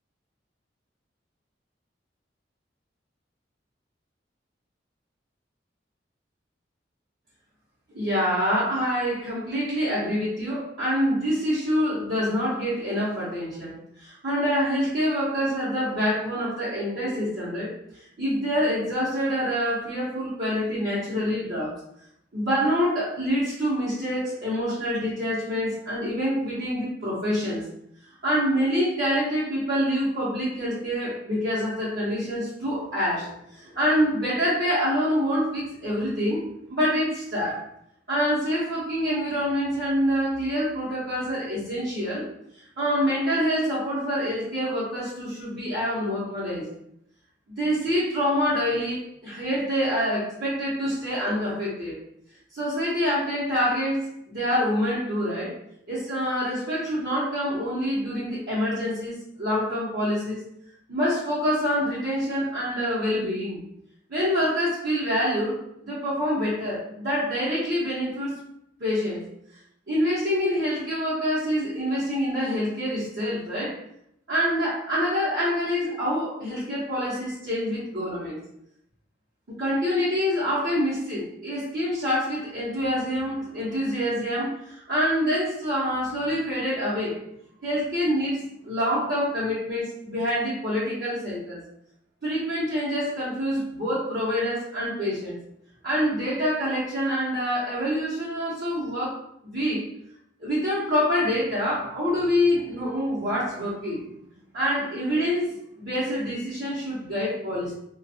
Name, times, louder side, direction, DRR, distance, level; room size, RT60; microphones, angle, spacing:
voice 1, 7.9-21.7 22.3-27.6 28.2-36.4 36.7-37.6 38.1-42.2 42.5-46.7 47.6-52.0 52.5-55.5 55.9-60.4 60.9-63.6 64.1-68.4 68.8-69.3 69.9-73.8 74.3-78.4 79.5-87.2 87.6-91.6 92.2-95.4 95.8-99.9 100.4-104.1 104.5-107.7, equal, 60° right, -11 dB, 0.8 m, -26 dB
2.5 x 2.3 x 2.6 m, 0.75 s
head